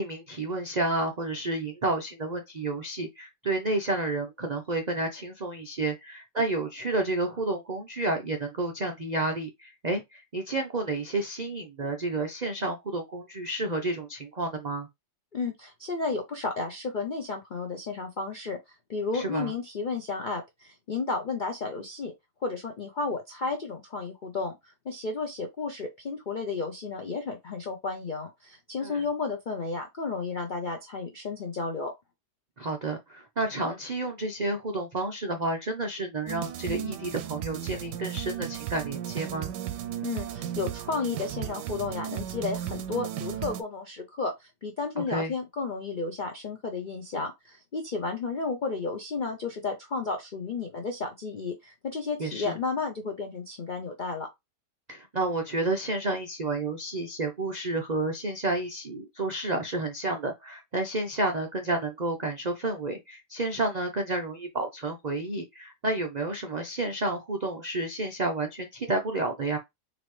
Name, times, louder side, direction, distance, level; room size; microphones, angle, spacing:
voice 1, 0.0-14.9 19.1-19.5 28.8-29.0 32.6-39.5 45.0-45.3 52.2-52.6 54.9-69.6, right 2 dB, 70° right, 0.4 m, -30 dB
voice 2, 15.3-22.1 22.4-31.9 40.0-54.3, left 4 dB, 65° left, 0.4 m, -33 dB
sound 1, 36.3-43.6, right 10 dB, 90° right, 1.2 m, -35 dB
4.0 x 3.0 x 3.1 m
omnidirectional pair, 1.8 m